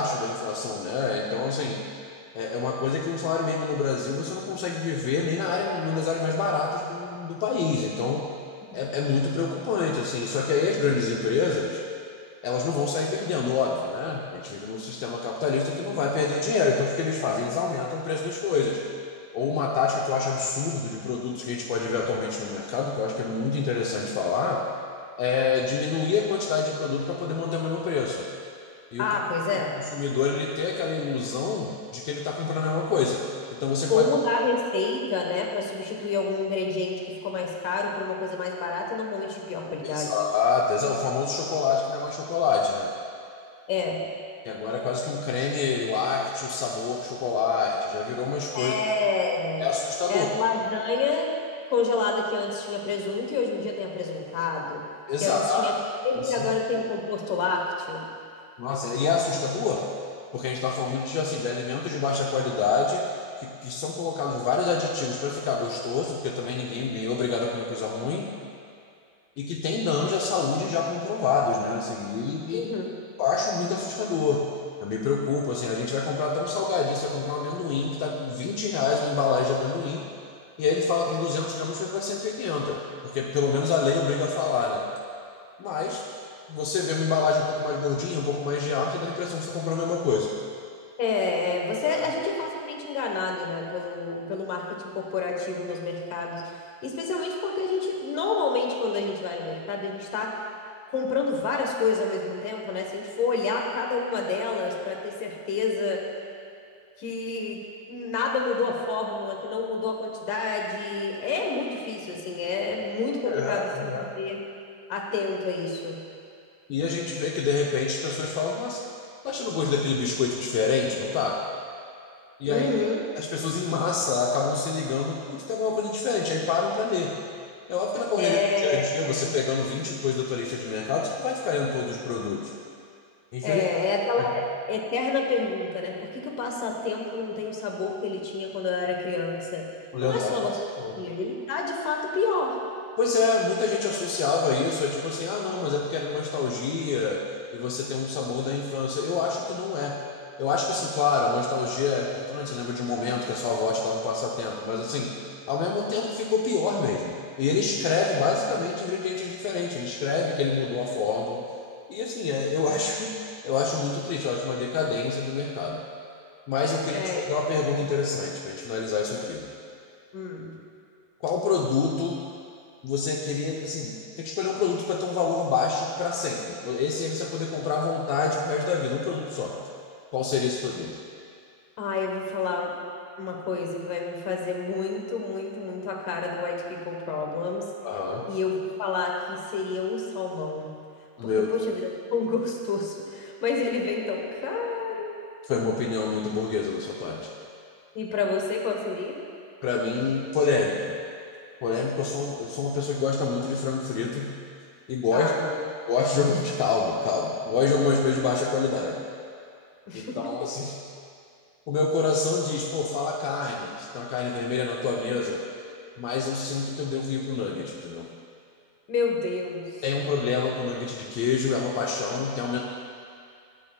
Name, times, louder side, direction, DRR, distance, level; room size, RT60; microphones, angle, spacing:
voice 1, 0.0-1.8 2.4-8.3 8.7-11.8 12.4-18.8 19.3-24.6 25.2-28.3 28.9-29.2 29.6-33.2 33.5-34.1 39.8-42.9 44.5-48.7 49.6-50.4 55.1-55.7 56.2-56.5 58.6-59.9 60.3-68.3 69.4-72.7 73.2-74.5 74.8-80.1 80.6-84.9 85.6-86.0 86.5-90.3 91.8-92.1 113.3-114.0 116.7-118.8 119.2-121.4 122.4-127.2 127.7-132.5 133.3-133.6 139.9-140.4 140.8-141.0 143.0-147.2 147.5-150.0 150.4-155.1 155.5-161.5 161.9-165.8 166.5-169.5 171.2-172.2 172.8-179.6 180.1-181.0 187.8-188.3 191.2-191.5 195.5-197.3 199.6-201.0 201.6-204.4 204.9-205.3 205.9-209.0 209.9-210.8 211.7-215.4 216.0-218.1 219.8-222.6, left 5 dB, 80° left, -1 dB, 2.1 m, -27 dB
voice 2, 29.0-29.7 33.9-40.1 43.7-44.0 48.5-49.7 50.1-51.3 51.7-54.8 55.2-55.7 56.0-58.0 72.5-73.0 91.0-100.3 100.9-106.1 107.0-107.6 107.9-113.9 114.2-114.5 114.9-116.0 122.5-123.0 128.2-129.3 133.4-139.7 140.0-140.6 141.0-142.6 166.9-167.2 167.8-167.9 170.1-170.5 181.8-182.7 183.2-187.7 188.3-190.7 191.2-195.2 198.0-199.2 205.1-205.5 209.9-210.2 218.9-219.8, left 4 dB, 65° left, 1 dB, 2.3 m, -28 dB
22.0 x 9.5 x 2.3 m, 2.4 s
omnidirectional pair, 4.9 m